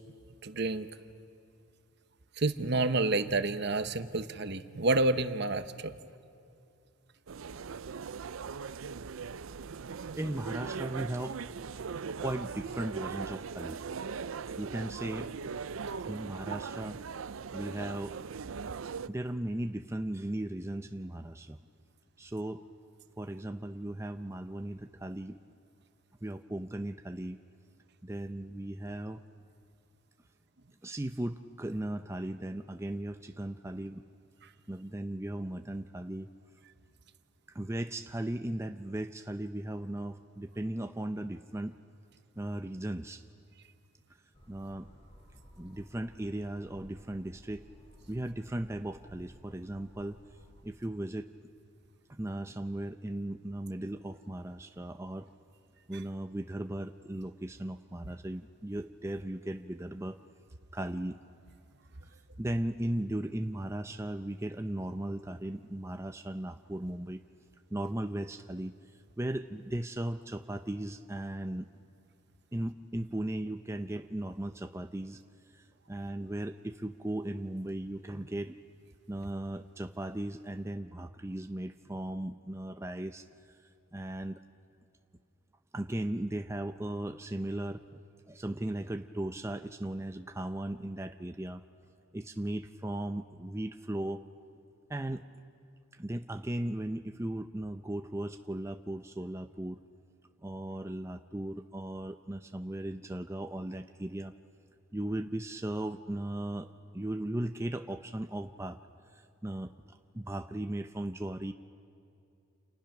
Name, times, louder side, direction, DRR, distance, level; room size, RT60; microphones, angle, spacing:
voice 1, 0.4-0.9 2.4-5.9, right 2 dB, 55° right, 11 dB, 1.0 m, -29 dB
sound 1, 7.3-19.1, right 5 dB, 80° right, 0.5 m, -40 dB
voice 2, 10.2-11.4 12.1-13.8 14.6-15.6 16.0-17.0 17.5-18.2 19.1-21.6 22.2-22.6 23.2-25.4 26.2-27.4 28.0-29.2 30.8-34.0 34.7-36.3 37.5-41.8 42.4-43.2 44.5-44.9 45.6-47.7 48.1-50.2 50.6-51.3 52.1-55.3 55.9-60.2 60.7-61.2 62.0-62.1 62.4-67.2 67.7-71.7 72.5-75.2 75.5-78.6 79.1-83.3 83.6-84.4 85.7-88.0 88.3-91.6 92.1-94.2 94.9-95.2 95.9-99.8 100.4-104.3 104.9-108.8 109.1-111.5, right 1 dB, 15° right, 7 dB, 0.5 m, -37 dB
sound 2, 44.3-50.6, equal, 30° left, 5.7 m, -57 dB
29.5 x 28.0 x 6.1 m, 2.6 s
head